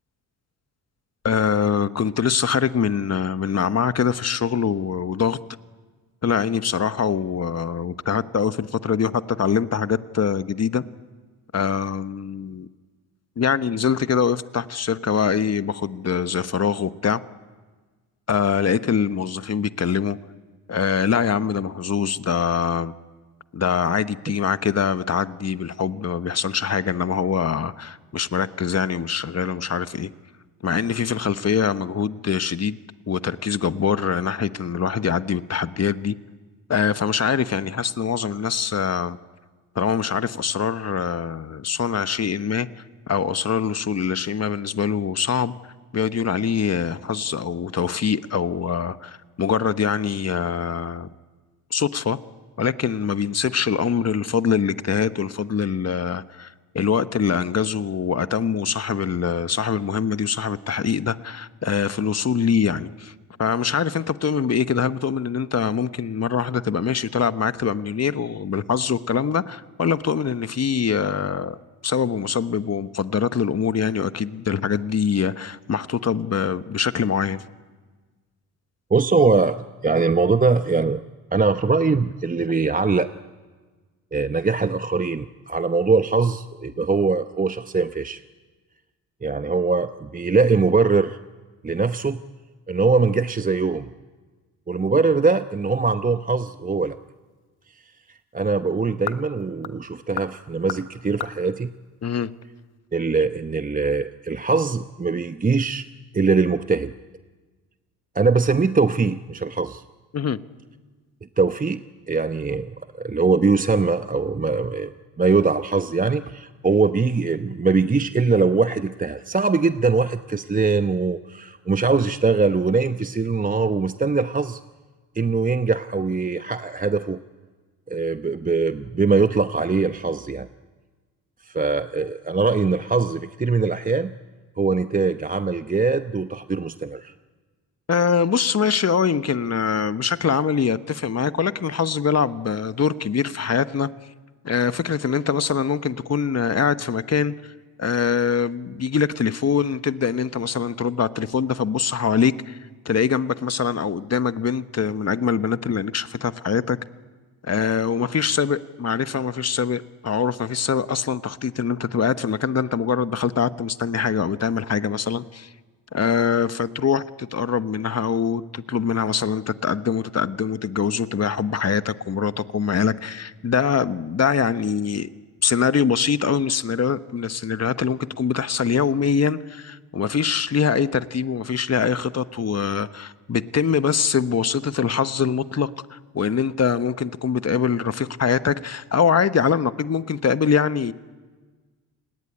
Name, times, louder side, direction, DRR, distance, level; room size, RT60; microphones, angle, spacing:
voice 1, 1.2-5.4 6.2-10.8 11.5-12.7 13.4-17.2 18.3-20.2 20.7-22.9 23.5-30.1 30.6-32.8 33.1-36.1 36.7-39.2 39.7-42.7 43.1-45.5 45.9-51.1 51.7-52.2 52.6-63.1 63.4-71.6 71.8-77.4 102.0-102.3 110.1-110.4 137.9-143.9 144.4-147.5 147.8-152.6 152.8-156.8 157.4-165.5 165.9-175.1 175.4-190.9, left 7 dB, 35° left, 14 dB, 1.2 m, -23 dB
voice 2, 78.9-81.0 81.3-83.1 84.1-88.2 89.2-91.2 91.6-92.2 92.7-93.9 94.7-97.0 98.1-101.7 102.9-105.9 106.1-106.9 108.1-109.8 111.4-114.9 115.2-124.6 125.1-127.2 127.9-130.5 131.4-134.1 134.6-137.1, right 4 dB, 20° right, 11 dB, 0.9 m, -22 dB
sound 1, 96.9-102.8, left 10 dB, 60° left, 1.6 m, -39 dB
29.5 x 19.5 x 9.8 m, 1.4 s
hypercardioid pair, 55°, 43 cm